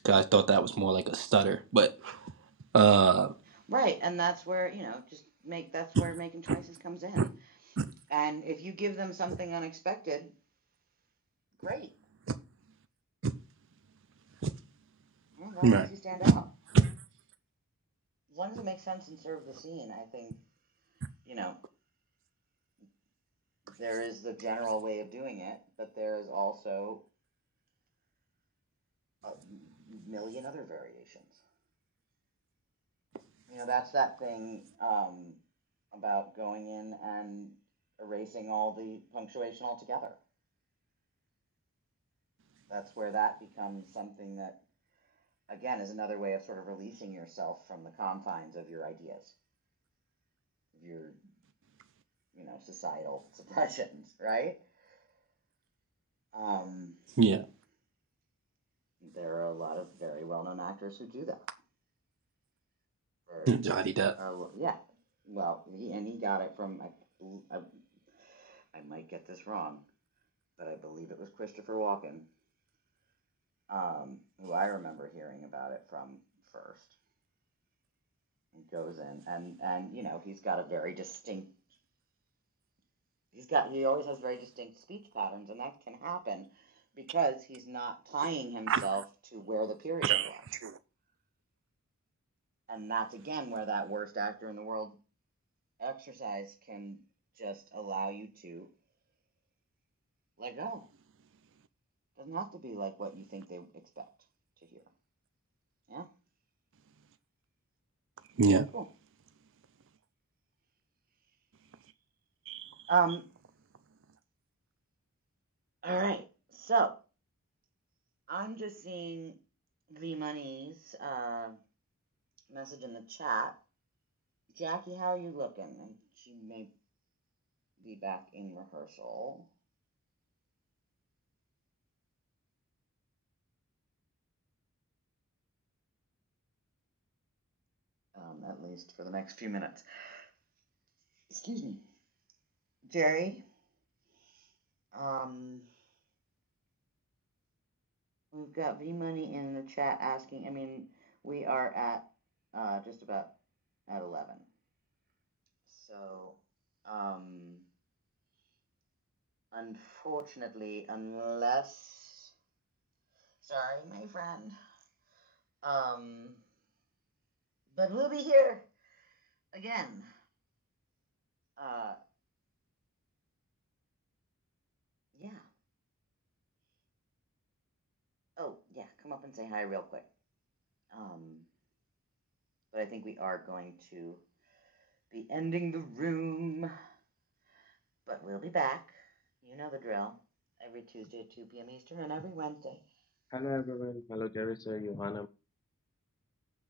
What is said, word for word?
I thought that was more like a stutter, but uh, right, and that's where you know just make that's where making choices comes in, and if you give them something unexpected, great. Well, that right. makes you stand out. As long as it makes sense and serve the scene, I think, you know, there is the general way of doing it, but there is also a million other variations. You know, that's that thing um, about going in and erasing all the punctuation altogether. That's where that becomes something that, again, is another way of sort of releasing yourself from the confines of your ideas, your, you know, societal suppressions, right? Um, yeah. There are a lot of very well-known actors who do that. Or, Johnny Depp. Or, yeah. Well, he, and he got it from, I, I, I might get this wrong, but I believe it was Christopher Walken. Um, who I remember hearing about it from first. He goes in, and, and, you know, he's got a very distinct, he's got, he always has very distinct speech patterns, and that can happen because he's not tying himself to where the period was. And that's, again, where that worst actor in the world exercise can just allow you to let go. Doesn't have to be like what you think they expect to hear. Yeah? Yeah. Cool. Um, all right. So, I'm just seeing V Money's uh, message in the chat. Jackie, how are you looking? And she may be back in rehearsal. Um, at least for the next few minutes. Excuse me. Jerry, um, we've got V Money in the chat asking, I mean, we are at uh, just about at eleven. So, um, unfortunately, unless, sorry, my friend, um, but we'll be here again. Uh, yeah. Oh, yeah, come up and say hi real quick. Um, but I think we are going to be ending the room. But we'll be back. You know the drill. Every Tuesday at two p.m. Eastern and every Wednesday. Hello, everyone. Hello, Jerry, sir, Johanna.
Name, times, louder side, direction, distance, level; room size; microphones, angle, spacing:
voice 1, 0.0-2.3 2.7-3.3 6.5-6.6 7.2-7.3 7.8-7.9 13.2-13.3 14.4-14.5 15.6-15.9 16.2-16.3 57.2-57.5 63.5-64.2 88.7-88.9 90.0-90.3 90.6-90.7 108.4-108.7 112.5-112.7, right 5 dB, 60° right, 0.5 m, -25 dB
voice 2, 3.7-7.3 8.1-10.3 11.6-11.9 15.4-16.4 18.3-20.3 21.3-21.6 23.8-27.0 29.2-31.2 33.5-35.3 35.9-37.5 38.0-40.1 42.7-44.5 45.5-49.2 50.8-51.1 52.3-54.5 56.3-56.9 59.0-61.4 63.3-63.5 64.2-64.8 65.3-66.9 67.2-67.6 68.2-69.8 70.6-72.2 73.7-76.2 76.5-76.7 78.5-81.5 83.3-86.4 87.0-89.0 89.3-90.4 92.7-94.9 95.8-97.0 97.4-98.7 100.4-100.9 102.2-103.7 104.0-104.1 105.9-106.1 108.7-108.8 112.9-113.2 115.8-116.2 116.5-116.9 118.3-119.3 119.9-121.6 122.5-123.5 124.6-126.7 127.8-129.4 138.1-140.3 141.3-141.8 142.9-143.4 144.9-145.6 148.3-150.8 151.2-152.0 152.5-153.2 153.9-154.4 155.8-156.3 156.8-157.6 159.5-162.3 163.4-164.7 165.6-166.4 167.8-168.6 169.5-170.1 171.6-172.0 175.2-175.4 178.4-180.0 180.9-181.4 182.7-184.2 185.1-186.9 188.1-189.0 189.4-190.1 190.6-192.8, right 3 dB, 40° right, 1.4 m, -36 dB
voice 3, 193.3-195.3, left 2 dB, 15° left, 0.4 m, -37 dB
8.2 x 6.1 x 5.5 m
head